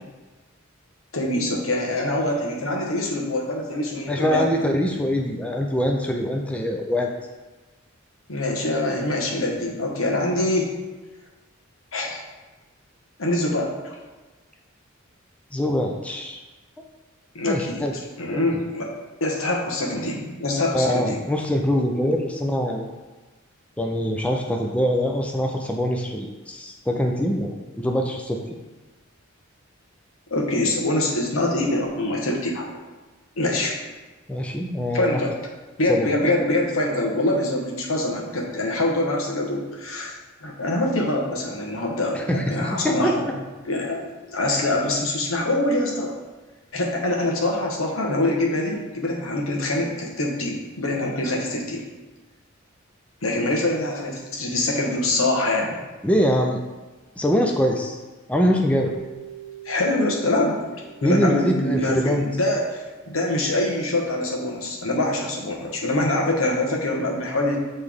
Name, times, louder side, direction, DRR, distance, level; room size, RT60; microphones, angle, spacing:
voice 1, 1.1-4.7 8.3-10.7 11.9-12.2 13.2-14.0 17.3-17.8 18.2-18.9 19.2-21.2 30.3-32.7 33.4-33.7 34.9-35.3 35.8-43.3 43.6-44.0 44.3-46.1 46.7-51.8 53.2-55.8 59.6-60.6 61.0-67.6, left 1 dB, 75° left, -1 dB, 1.1 m, -24 dB
voice 2, 4.1-7.1 15.5-16.4 17.5-17.9 18.3-18.4 20.7-22.9 23.8-28.4 34.3-35.2 35.9-36.1 42.1-43.1 56.0-56.6 57.2-58.0 58.3-58.9 61.0-62.3, equal, 5° left, 2 dB, 0.4 m, -23 dB
Keyboard (musical), 58.8-62.1, right 9 dB, 55° right, 0.7 m, -42 dB
8.0 x 3.3 x 3.6 m, 1.2 s
head